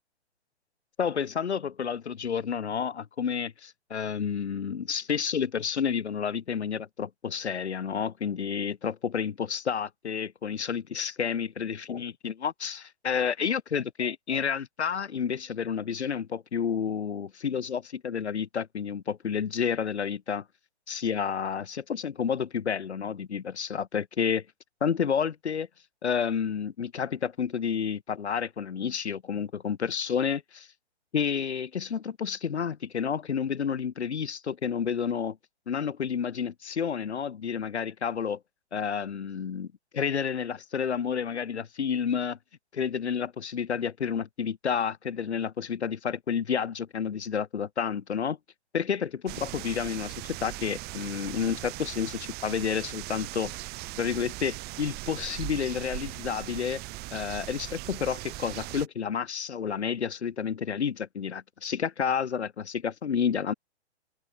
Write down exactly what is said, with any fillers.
Stavo pensando proprio l'altro giorno, no, a come, ehm, spesso le persone vivono la vita in maniera troppo seria, no, quindi troppo preimpostate, con i soliti schemi predefiniti, no, ehm, e io credo che in realtà invece avere una visione un po' più filosofica della vita, quindi un po' più leggera della vita, sia sia forse anche un modo più bello, no, di viversela, perché tante volte, ehm, mi capita appunto di parlare con amici o comunque con persone Ehm, che sono troppo schematiche, no, che non vedono l'imprevisto, che non vedono non hanno quell'immaginazione, no, di dire magari: "Cavolo, ehm, credere nella storia d'amore magari da film, credere nella possibilità di aprire un'attività, credere nella possibilità di fare quel viaggio che hanno desiderato da tanto", no, perché? Perché purtroppo viviamo in una società che, mhmm, in un certo senso ci fa vedere soltanto, tra virgolette, "il possibile, il realizzabile", Ehm, rispetto però a che cosa? A quello che la massa o la media solitamente realizza, quindi la classica casa, la classica famiglia, la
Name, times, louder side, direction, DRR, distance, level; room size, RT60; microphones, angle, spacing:
voice 1, 1.0-20.4 20.9-24.4 24.8-25.7 26.0-30.7 31.1-35.4 35.7-38.4 38.7-39.7 39.9-42.4 42.7-48.4 48.7-53.6 54.0-56.8 57.1-63.5, left 7 dB, 75° left, 1.0 m, -30 dB
sound 1, 49.3-58.9, right 22 dB, 30° right, 5.4 m, -39 dB
open air
figure-of-eight pair, 125°, 34 cm